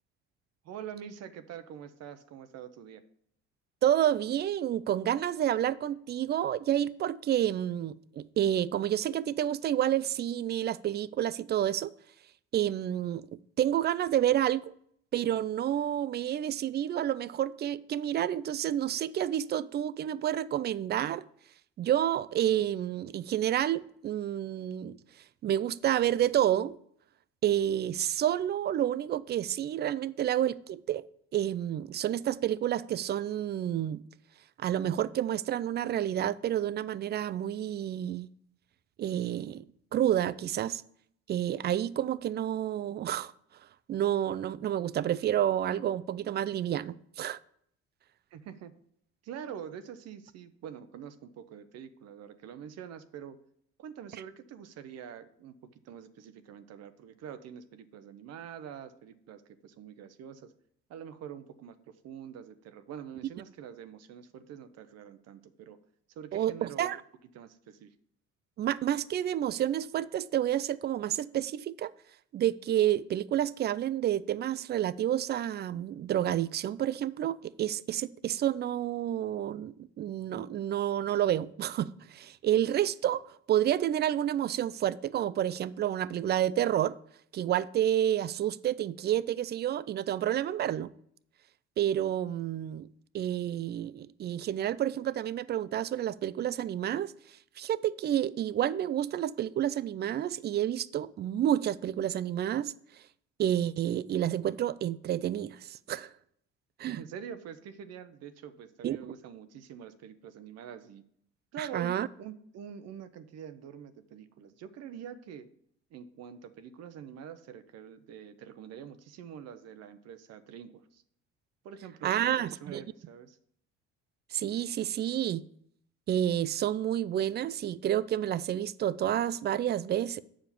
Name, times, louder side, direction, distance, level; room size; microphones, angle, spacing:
voice 1, 0.6-3.0 48.3-48.7 49.2-53.4 53.8-60.5 60.9-65.8 66.2-66.9 67.3-67.9 106.9-111.0 111.5-115.5 115.9-121.0 121.6-123.4, right 8 dB, 60° right, 0.7 m, -45 dB
voice 2, 3.8-11.9 12.5-14.6 15.1-21.2 21.8-25.0 25.4-26.8 27.4-31.0 31.3-34.0 34.6-38.3 39.0-39.7 39.9-40.8 41.3-43.3 43.9-47.4 54.1-54.2 66.3-67.0 68.6-71.9 72.3-87.0 87.3-90.9 91.8-92.9 93.1-97.1 97.6-102.7 103.4-106.1 106.8-107.0 108.8-109.0 111.6-112.1 122.0-122.8 124.3-125.4 126.1-130.2, right 11 dB, 35° right, 0.4 m, -29 dB
7.5 x 4.9 x 7.0 m
supercardioid pair, 95°, 29 cm